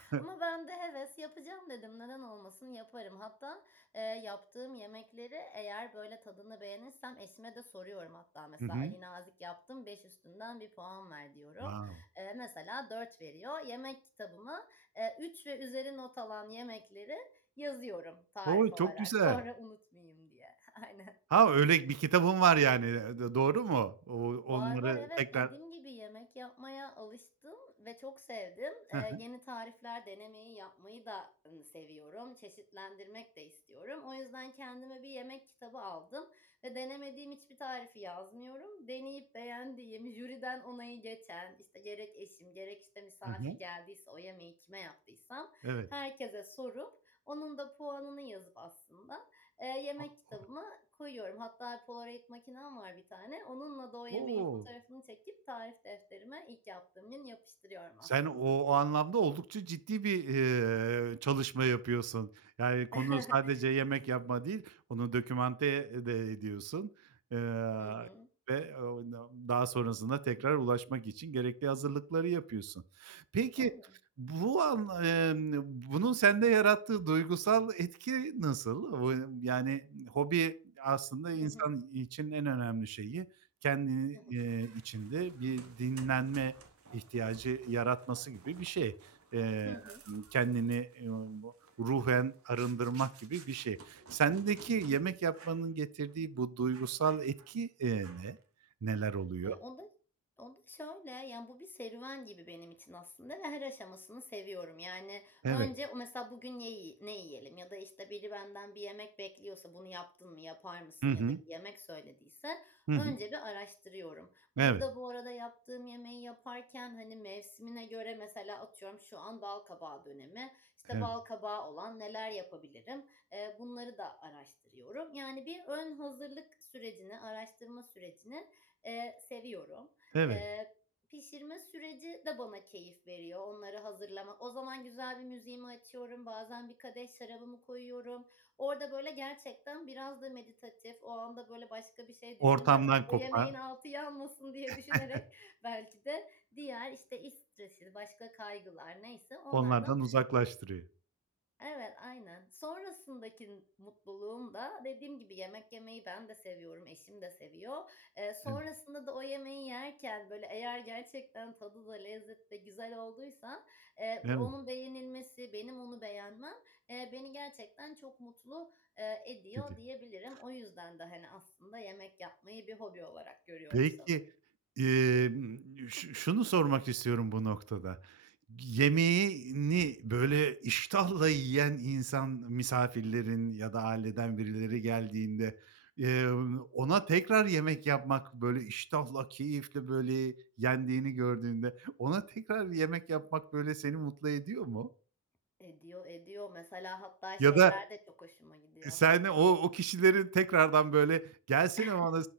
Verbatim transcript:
Ama ben de heves, yapacağım dedim. Neden olmasın, yaparım. Hatta, eee, yaptığım yemekleri eğer böyle tadını beğenirsem eşime de soruyorum hatta Hı mesela, hı. "Ali nazik yaptım, beş üstünden bir puan ver." diyorum. Wow! Eee, mesela dört veriyor. Yemek kitabıma, eee, üç ve üzeri not alan yemekleri yazıyorum tarif O, çok olarak, güzel. sonra unutmayayım diye. Aynen. Ha, öyle bir kitabın var yani, eee, d doğru mu? O Var, var, onları evet. tekrar Dediğim gibi yemek yapmaya alıştım ve çok sevdim. Hı Eee, hı. yeni tarifler denemeyi, yapmayı da, ımm, seviyorum. Çeşitlendirmek de istiyorum. O yüzden kendime bir yemek kitabı aldım ve denemediğim hiçbir tarifi yazmıyorum. Deneyip beğendiğim, jüriden onayı geçen, işte, gerek eşim gerek, işte, Hı misafir hı. geldiyse, o yemeği kime yaptıysam Evet. herkese sorup onun da puanını yazıp aslında, eee, yemek kitabıma koyuyorum. Hatta Polaroid makinem var bir tane. Onunla da o yemeğin O! fotoğrafını çekip tarif defterime ilk yaptığım gün yapıştırıyorum Sen o aslında. o anlamda oldukça ciddi bir, eee, çalışma yapıyorsun. Yani konu sadece yemek yapma değil, onu dokümante de ediyorsun, eee, Hı hı. ve o na daha sonrasında tekrar ulaşmak için gerekli hazırlıkları yapıyorsun. Peki, Aynen. bu an emm, bunun sende yarattığı duygusal etki nasıl? O yani hobi aslında Hı hı. insan için en önemli şeyi kendi, Hı hı. eee, içinde bir dinlenme ihtiyacı yaratması gibi bir şey. Hı Eee, hı. kendini, eee, ruhen arındırmak gibi bir şey. Sendeki yemek yapmanın getirdiği bu duygusal etki, eee, ne? Neler oluyor? Eee, o da o da şöyle, yani, bu bir serüven gibi benim için aslında ve her aşamasını seviyorum. Yani, Evet. önce o mesela bugün ye yi ne yiyelim ya da, işte, biri benden bir yemek bekliyorsa, "Bunu yaptın mı, yapar Hı mısın?" ya da hı. bir yemek söylediyse Hı hı. önce bir araştırıyorum. Evet. Burada bu arada yaptığım yemeği yaparken, hani, mevsimine göre mesela atıyorum şu an balkabağı dönemi, işte, Evet. balkabağı olan neler yapabilirim? Eee, bunları da araştırıyorum. Yani, bir ön hazırlık sürecini, araştırma sürecini, eee, seviyorum. Evet. Eee, pişirme süreci de bana keyif veriyor, onları hazırlamak. O zaman güzel bir müziğimi açıyorum, bazen bir kadeh şarabımı koyuyorum. Orada, böyle, gerçekten biraz da meditatif, o anda, böyle, başka bir şey düşünmeden, Ortamdan o yemeğin kopma. altı yanmasın diye düşünerek belki de diğer, işte, iş stresi, başka kaygılar neyse onlardan Onlardan uzaklaştırıyor. Evet, aynen. Sonrasındaki n mutluluğum da dediğim gibi yemek yemeyi ben de seviyorum, eşim de seviyor. Eee, Evet. sonrasında da o yemeği yerken, böyle, eğer gerçekten tadı da lezzeti de güzel olduysa, eee, Evet. onun beğenilmesi, benim onu beğenmem, eee, beni gerçekten çok mutlu, eee, ediyor Peki. diyebilirim. O yüzden de, hani, aslında yemek yapmayı bir hobi olarak görüyorum sanırım. Peki, emm, ş şunu sormak istiyorum bu noktada. Yemeğini böyle iştahla yiyen insan misafirlerin ya da aileden birileri geldiğinde, eee, ona tekrar yemek yapmak, böyle iştahla, keyifle, böyle yendiğini gördüğünde ona tekrar yemek yapmak, böyle, seni mutlu ediyor mu? Ediyor, ediyor. Mesela hatta Ya da şeyler de çok hoşuma gidiyor. sen o o kişilerin tekrardan böyle, "Gelsene bana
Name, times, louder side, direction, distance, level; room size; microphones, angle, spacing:
voice 1, 0.0-17.3 17.6-21.1 24.5-58.5 62.9-63.4 67.8-68.3 73.6-73.9 81.4-81.7 84.1-84.3 89.6-90.0 99.4-99.9 100.4-126.4 126.7-130.7 131.1-150.0 151.6-174.2 184.7-184.9 195.6-197.9 198.2-199.0 201.8-202.1, left 1 dB, 10° left, 0.8 m, -46 dB
voice 2, 8.6-8.9 11.6-11.9 18.5-19.4 21.3-25.5 28.9-29.0 43.3-43.6 45.6-45.9 54.1-54.6 58.0-62.3 62.6-66.9 67.3-68.1 68.5-72.7 73.0-73.7 74.2-83.3 83.6-86.5 86.9-88.9 89.3-91.5 91.8-93.8 94.1-98.4 98.8-99.6 105.4-105.7 111.0-111.4 112.9-113.1 114.6-114.8 120.9-121.1 130.1-130.4 142.4-143.0 143.3-143.5 144.7-145.0 149.5-150.8 158.5-158.6 164.2-164.5 173.7-174.2 174.8-178.0 178.5-185.5 186.0-194.9 197.4-197.7 198.8-202.3, right 6 dB, 90° right, 0.5 m, -31 dB
sound 1, 84.3-95.0 95.3-95.7 96.1-96.2 96.7-97.6 98.0-98.4, right 5 dB, 70° right, 1.2 m, -56 dB
11.0 x 4.5 x 4.1 m
head